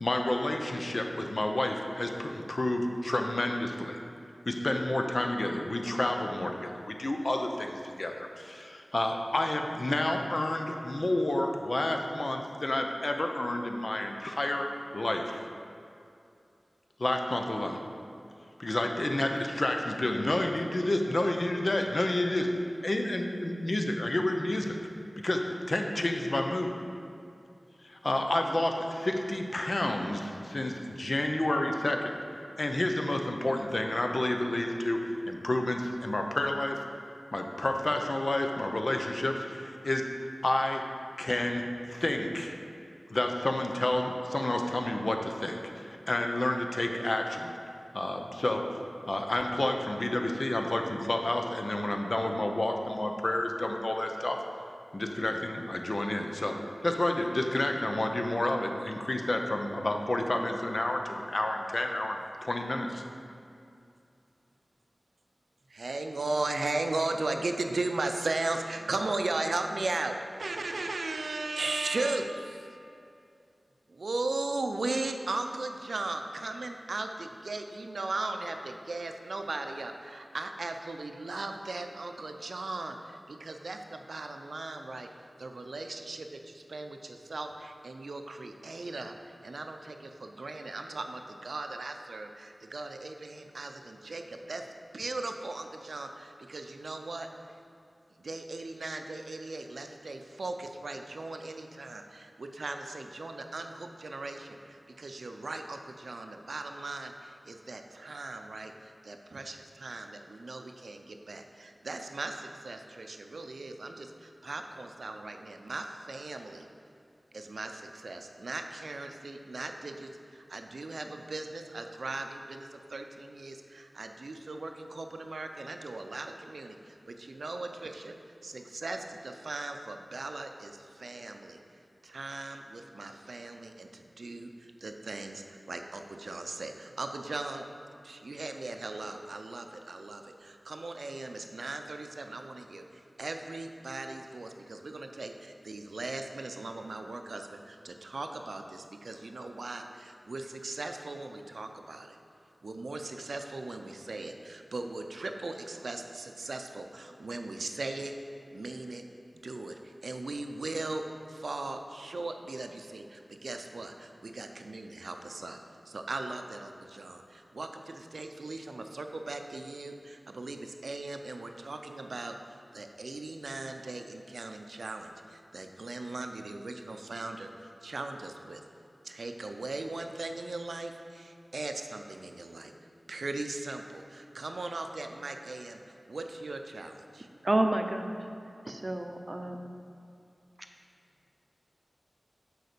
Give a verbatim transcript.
My relationship with my wife has improved tremendously. We spend more time together. We travel more together. We do other things together. Uh, I have now earned more last month than I've ever earned in my entire life. Last month alone. Because I didn't have distractions being, no, you need to do this, no, you need to do that, no, you need to do this. And, and music, I get rid of music because it changes my mood. Uh, I've lost sixty pounds since January second. And here's the most important thing, and I believe it leads to improvements in my prayer life, my professional life, my relationships, is I can think without someone, tell, someone else telling me what to think. And I learned to take action. Uh, so uh, I'm plugged from B W C, I'm plugged from Clubhouse, and then when I'm done with my walk, done with my prayers, done with all that stuff, I'm disconnecting, I join in. So that's what I do, disconnect, and I want to do more of it. Increase that from about forty-five minutes to an hour to an hour and ten, hour and twenty minutes. Hang on, hang on, do I get to do my sounds? Come on, y'all, help me out. Shoot. Woo wee, Uncle John coming out the gate. You know I don't have to gas nobody up. I absolutely love that, Uncle John, because that's the bottom line, right? The relationship that you spend with yourself and your Creator. And I don't take it for granted. I'm talking about the God that I serve, the God of Abraham, Isaac, and Jacob. That's beautiful, Uncle John, because you know what? Day eighty-nine, day eighty-eight, let's stay focused, right? Join anytime. We're trying to say join the unhooked generation, because you're right, Uncle John. The bottom line is that time, right? That precious time that we know we can't get back. That's my success, Tricia. It really is. I'm just popcorn style right now. My family is my success, not currency, not digits. I do have a business, a thriving business of thirteen years. I do still work in corporate America, and I do a lot of community. But you know what, Tricia? Success to define for Bella is family. Time with my family and to do the things like Uncle John said. Uncle John, you had me at hello. I love it. I love it. Come on, A M. It's nine thirty-seven. I want to hear everybody's voice, because we're going to take these last minutes along with my work husband to talk about this, because you know why? We're successful when we talk about it. We're more successful when we say it. But we're triple successful when we say it, mean it, do it. And we will fall short, B W C. But guess what? We got community to help us out. So I love that, Uncle John. Welcome to the stage, Felicia. I'm going to circle back to you. I believe it's A M, and we're talking about the eighty-nine day and counting challenge that Glenn Lundy, the original founder, challenged us with. Take away one thing in your life, add something in your life. Pretty simple. Come on off that mic, A M. What's your challenge? Oh, my gosh. So, um,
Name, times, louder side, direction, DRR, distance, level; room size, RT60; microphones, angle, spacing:
voice 1, 0.0-4.0 4.5-14.7 14.9-15.4 17.0-17.8 18.6-24.8 25.2-26.8 27.8-32.2 32.6-36.8 37.3-40.8 41.2-42.5 43.1-47.5 47.9-48.7 49.1-54.4 54.9-63.0, left 1 dB, 55° left, 3 dB, 0.7 m, -30 dB
voice 2, 65.7-72.7 73.9-85.1 85.4-94.7 94.9-97.3 98.2-116.7 117.3-128.1 128.4-131.6 132.0-137.6 138.0-152.2 152.6-158.1 158.5-159.0 159.4-161.0 161.3-165.6 165.9-172.3 172.7-178.6 179.0-182.7 183.1-185.8 186.1-187.3, right 2 dB, 85° right, 5 dB, 0.5 m, -38 dB
voice 3, 187.4-188.2 188.6-189.7, right 1 dB, 40° right, 4 dB, 0.6 m, -29 dB
6.6 x 4.7 x 6.7 m, 2.5 s
wide cardioid pair, 60°, 0 cm